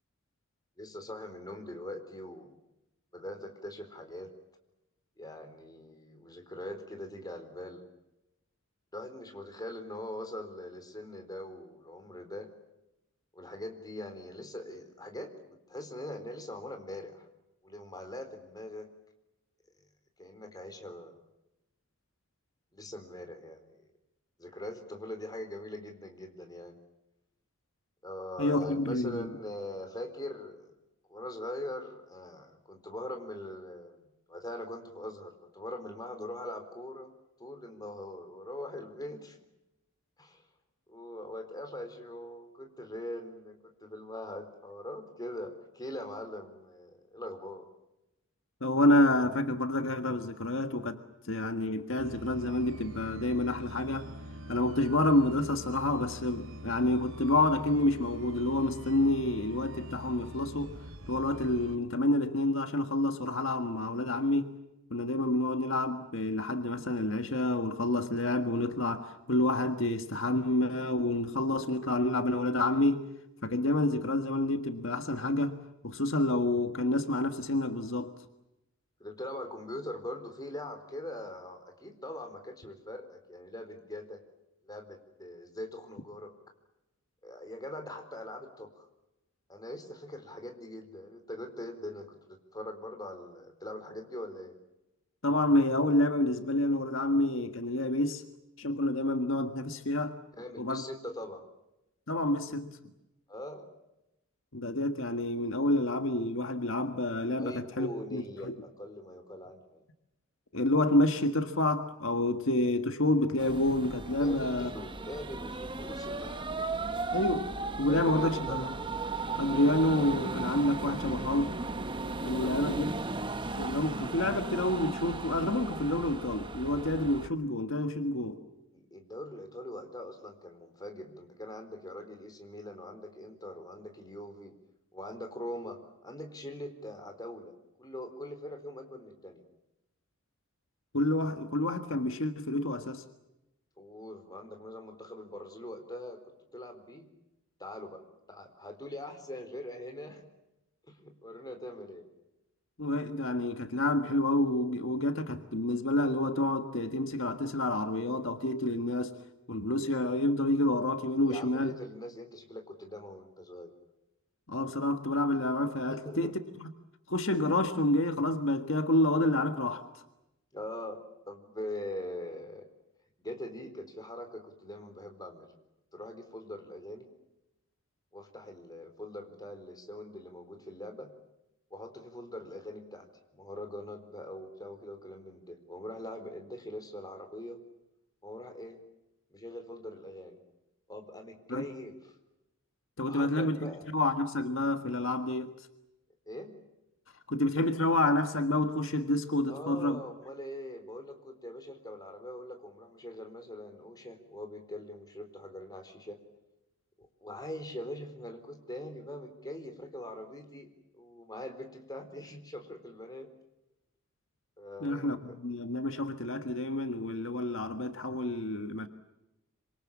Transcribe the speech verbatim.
لسه صاحي من النوم دلوقتي وبدأت أكتشف حاجات يعني وذكريات كده تيجي على البال. الواحد مش متخيل إن هو وصل للسن ده والعمر ده، والحاجات دي يعني لسه حاجات تحس إن هي إن هي لسه معمولة إمبارح ولو معلقة في دماغك كأنك عايشها لسه إمبارح يعني. ذكريات الطفولة دي حاجة جميلة جدا جدا يعني. آه ايوه يعني فعلا. مثلا آه، فاكر وأنا صغير آه كنت بهرب من ال- وقتها أنا كنت في أزهر، كنت بهرب من المعهد وأروح ألعب كورة طول النهار وأروح البيت و- وأتقفش وكنت فين، كنت في المعهد. حوارات كده. احكيلي يا معلم، آه، إيه الأخبار؟ هو انا فاكر برضك اغلب الذكريات، وكانت يعني بتاع الذكريات زمان دي بتبقى دايما احلى حاجه. انا ما كنتش بهرب من المدرسه الصراحه، بس يعني كنت بقعد اكني مش موجود، اللي هو مستني الوقت بتاعهم يخلصوا، اللي هو الوقت اللي من تمانية ل اتنين ده عشان اخلص واروح العب مع اولاد عمي. كنا دايما بنقعد نلعب لحد مثلا العشاء ونخلص لعب ونطلع كل واحد يستحمى ونخلص ونطلع نلعب انا واولاد عمي. فكانت دايما ذكريات زمان دي بتبقى احسن حاجه، وخصوصا لو كان ناس مع نفس سنك بالظبط. كنت بتلعب على الكمبيوتر برضو في لعب كده؟ أكيد طبعا ما كانتش بتفرقك، يعني لعبة جاتا، لعبة آه، إزاي تخنق جارك. يا جدع ده حتى ألعاب الطبخ انا لسه فاكر الحاجات دي جدا. انت كنت ايه الدنيا، كنت بتتفرج برضه على ال- بتلعب الحاجات دي ولا ايه؟ طبعا هي أول لعبة بالنسبة لي أنا وولاد عمي كان اللي هي بيس، عشان كنا دايما بنقعد نتنافس فيها. كامل بيس وبعد ستة طبعا. طبعا بيس ست. اه. ده ديت يعني من أول الألعاب اللي الواحد بيلعبها، لعبة كانت حلوة ايقونية اقل ما يقال عنها يعني. اللي هو تمشي ترفع أو ت- تشوط بتلاقي جون، كانت تعمل لعبة. كيلو تعمل في نص الملعب. أيوه. ولعبة برضك شبه أدريانو، كان عندك واحد شبه هالك. اللعبة دي كلهم كان في لعبة كتير أوي بتشوط، وأغلبهم كان في الدوري الإيطالي، اللي هو تعدل وتشوط جون تعدل وتشوط جون. الدوري الايطالي وقتها اصلا كان منفجر. ده انت كان عندك يا راجل اي سي ميلان، وعندك انتر، وعندك اليوفي، وعندك روما، عندك شلة عتاولة، كل كل فرقة فيهم اجمد من التانية. كل واحد كل واحد كان بيشيل فريقه أساسا. وعندك مثلا منتخب البرازيل وقتها كنت بتلعب بيه. تعالوا بقى، تعالوا هاتولي احسن فرقة هنا ورينا تعمل ايه. يعني كانت لعب حلوة أوي، وجاتا كانت بالنسبة لها اللي هو تقعد تمسك على تسرق العربيات أو تقتل الناس، والفلوس يفضل يجري وراك يمين يا عم وشمال. تقتل الناس دي؟ انت شكلك كنت دموي وانت صغير. اه بصراحة كنت بلعب اللعبة فيها قتل تقتل، تخش الجراج تقوم جاي خلاص بقت كده كل الأوض اللي عليك راحت. اه طب آه، جاتا دي كانت في حركة كنت دايما بحب اعملها. كنت اروح اجيب فولدر الاغاني وافتح الفولدر بتاع الساوند اللي موجود في اللعبة، واحط فيه فولدر الاغاني بتاعتي، مهرجانات بقى وبتاع وكده وكلام من ده، واقوم رايح لاعب داخل اسوى العربية، واقوم رايح ايه، مشغل فولدر الاغاني، وابقى متكيف. أنت كنت بتحب وحاجات تحب بقى. تروق على نفسك بقى في الألعاب ديت؟ ايه؟ كنت بتحب تروق على نفسك بقى وتخش الديسكو وتتفرج؟ اه امال ايه، بقول لك كنت يا باشا اركب العربيه واقول لك، واقوم راح مشغل مثلا اوشا وهو بيتكلم وشربت حجرين على الشيشه، وعايش يا باشا في ملكوت تاني بقى، متكيف راكب عربيتي ومعايا البت بتاعتي شفرة البنات. لا، احنا آه ك- كنا بنعمل شفرة القتل دايما، واللي هو العربية تحول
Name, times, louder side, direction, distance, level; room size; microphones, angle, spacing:
voice 1, 0.8-2.6 3.1-4.3 5.2-7.9 8.9-12.5 13.3-17.3 17.6-18.9 20.2-21.2 22.7-23.8 24.4-26.8 28.0-30.7 31.1-37.1 37.4-39.4 40.2-40.4 40.9-47.7 79.0-84.2 84.7-86.3 87.2-88.9 89.5-94.6 100.4-101.4 103.3-103.7 107.4-109.9 114.2-116.9 117.9-118.7 122.2-122.8 128.7-134.6 134.9-137.5 137.8-139.4 143.8-147.1 147.6-148.0 148.3-150.3 150.9-152.1 161.2-163.7 165.9-166.3 170.5-172.7 173.2-175.5 175.9-177.1 178.1-181.1 181.7-183.1 183.3-187.6 188.2-188.8 189.3-190.4 190.9-191.9 193.1-193.8 196.3-196.6 199.5-206.2 207.0-213.3 214.6-215.2, left 1 dB, 20° left, 4.0 m, -42 dB
voice 2, 28.4-29.3 48.6-51.0 51.3-54.1 54.5-60.8 61.1-64.6 64.9-73.1 73.4-75.6 75.8-78.1 95.2-98.2 98.6-100.2 100.6-100.8 102.1-102.8 104.5-108.6 110.5-114.7 117.1-117.5 117.8-118.7 119.4-121.6 122.2-122.9 123.6-128.4 140.9-143.0 152.8-159.2 159.5-161.7 164.5-166.7 167.1-169.9 191.5-191.7 193.0-195.7 197.3-200.0 214.8-218.9, left 1 dB, 70° left, 1.7 m, -29 dB
sound 1, 52.0-61.8, equal, 80° right, 2.8 m, -44 dB
sound 2, 113.4-127.3, right 3 dB, 25° right, 1.1 m, -36 dB
27.5 x 26.5 x 7.3 m
head